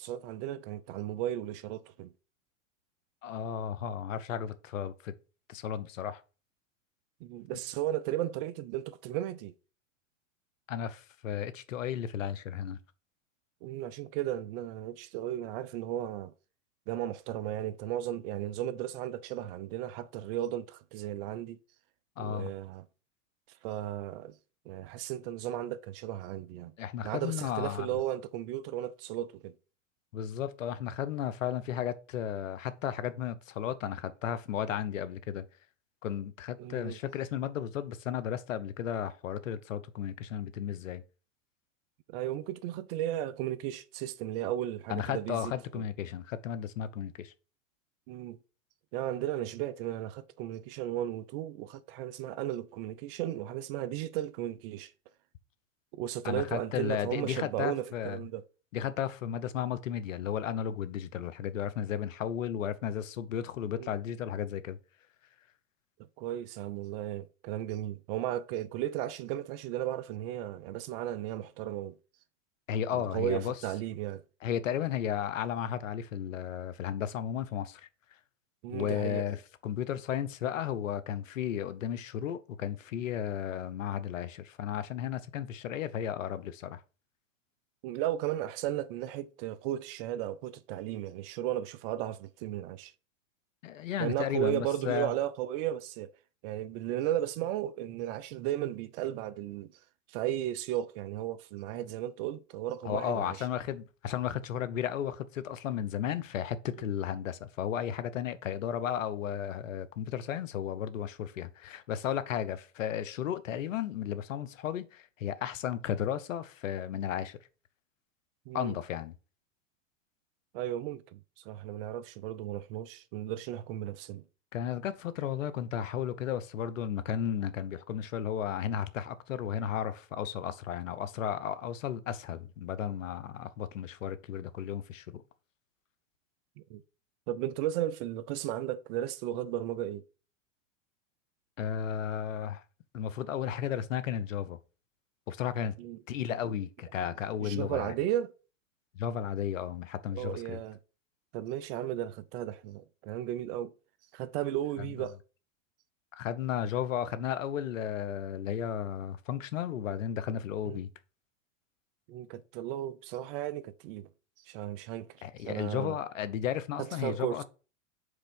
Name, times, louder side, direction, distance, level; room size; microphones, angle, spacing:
voice 1, 0.0-2.1 7.2-9.5 13.6-16.3 16.9-21.6 22.2-22.8 23.6-24.4 24.7-26.7 27.0-29.5 36.6-37.0 42.1-45.8 48.1-48.4 48.9-54.9 55.9-58.4 63.8-63.9 66.2-72.0 72.9-74.2 78.6-79.2 87.8-92.9 94.0-96.1 96.4-99.7 100.1-103.4 118.5-118.8 120.5-121.2 121.4-124.2 136.7-136.8 137.3-140.0 145.8-146.0 147.4-148.3 150.1-150.8 151.3-153.7 154.1-155.2 160.6-160.8 162.1-164.1 164.5-166.0 166.8-167.4, right 12 dB, 45° right, 0.6 m, -35 dB
voice 2, 3.2-5.1 5.5-6.2 10.7-12.8 22.2-22.5 26.8-27.9 30.1-35.4 36.0-41.0 44.9-47.3 56.2-58.2 58.7-64.8 72.7-73.5 74.4-77.9 78.7-79.4 79.6-86.8 93.6-95.1 102.8-117.4 118.5-119.1 124.5-135.2 141.6-142.6 142.9-144.6 145.3-145.8 146.1-147.9 148.9-150.6 156.2-160.9 165.2-167.4, left 9 dB, 80° left, 0.8 m, -34 dB
4.9 x 4.3 x 5.3 m
hypercardioid pair, 110°, 38 cm